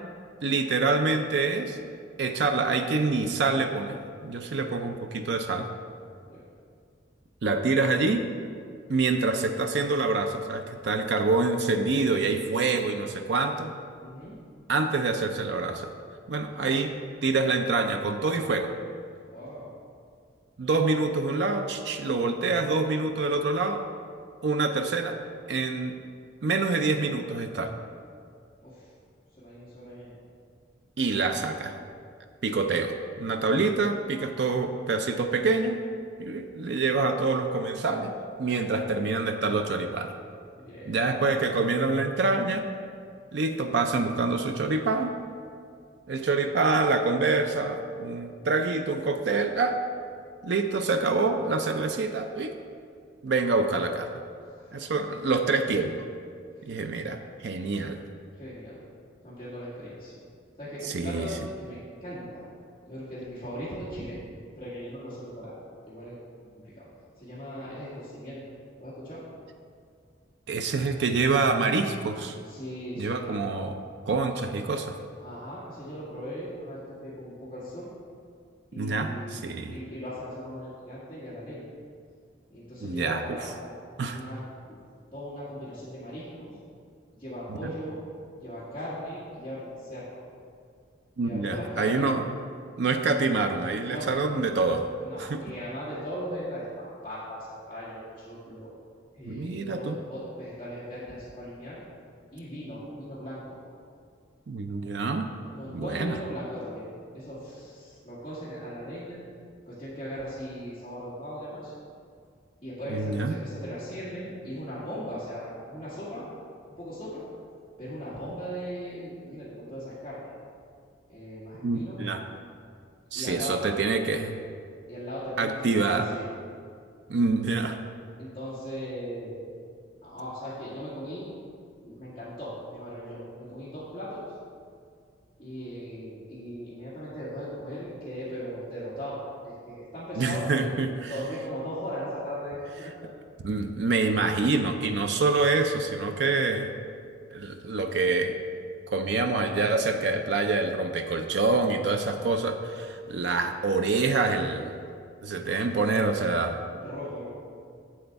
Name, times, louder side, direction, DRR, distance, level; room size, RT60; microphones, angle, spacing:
voice 1, 0.4-1.8 2.2-4.0 4.2-5.7 7.4-8.3 8.9-13.7 14.7-15.9 16.3-16.9 17.2-18.7 20.6-23.8 24.4-25.2 25.5-26.0 26.4-27.7 31.0-31.8 32.4-35.8 36.2-38.1 38.4-40.1 40.9-42.7 43.3-45.2 46.1-49.8 50.4-52.5 53.2-54.1 54.7-55.9 56.6-58.0 60.9-61.3 70.5-72.4 73.0-75.0 78.8-79.7 82.8-83.2 84.0-84.2 87.5-87.7 91.2-92.3 92.8-94.8 95.2-95.4 99.2-100.0 104.5-105.3 105.7-106.2 112.9-113.4 121.6-122.2 123.1-124.4 125.4-126.0 127.1-127.8 140.2-141.1 143.4-146.7 147.3-148.4 148.9-154.7 155.2-156.6, right 3 dB, 70° right, 6 dB, 0.4 m, -26 dB
voice 2, 14.0-14.4 16.5-16.9 19.3-19.7 28.6-28.9 29.4-30.2 40.5-41.3 54.4-54.9 56.6-56.8 58.3-58.8 59.2-60.1 60.6-62.5 62.9-64.2 64.6-65.6 65.9-66.2 66.5-66.8 67.2-68.4 68.8-69.2 72.4-73.2 75.2-77.9 78.7-81.7 82.5-83.7 84.1-84.4 85.1-86.6 87.2-88.0 88.4-90.2 91.2-92.0 93.8-94.4 95.0-98.7 99.1-101.8 102.3-103.6 105.4-106.9 107.1-109.2 109.7-111.7 112.6-116.3 116.8-117.2 117.8-120.3 121.1-122.0 123.2-123.6 124.9-126.2 128.2-129.4 130.0-131.3 131.8-134.3 135.4-140.7 141.0-143.1 156.7-157.4, equal, 30° left, -11 dB, 1.8 m, -38 dB
7.9 x 7.7 x 3.5 m, 2.2 s
head